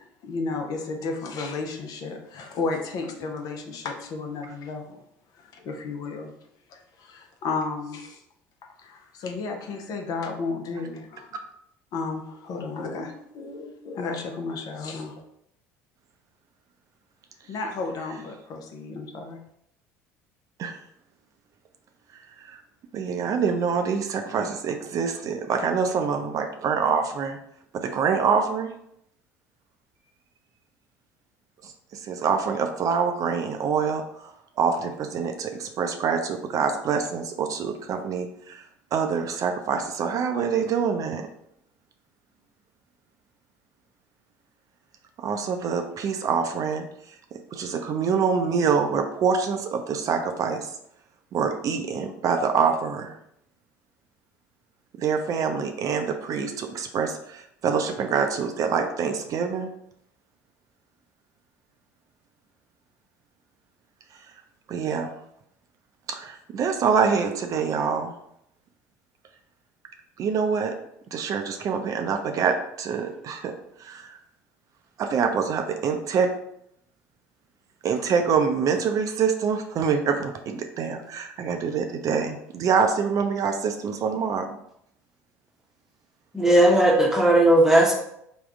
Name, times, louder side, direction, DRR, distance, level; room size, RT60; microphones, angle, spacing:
voice 1, 0.2-4.9 5.6-6.3 7.1-8.2 8.9-11.3 11.9-15.1 17.5-19.4, left 4 dB, 55° left, 4 dB, 0.6 m, -32 dB
voice 2, 22.9-27.4 27.7-28.7 31.6-34.3 34.6-38.6 38.9-41.3 45.2-47.2 47.5-50.7 51.3-53.1 55.0-59.7 64.7-65.1 66.1-68.1 70.2-70.8 71.1-73.5 73.8-74.2 75.0-76.3 77.8-84.5, right 6 dB, 50° right, 5 dB, 0.5 m, -25 dB
voice 3, 86.3-87.9, right 1 dB, 5° right, 0 dB, 0.9 m, -17 dB
3.5 x 2.2 x 3.6 m, 0.75 s
hypercardioid pair, 70°, 8 cm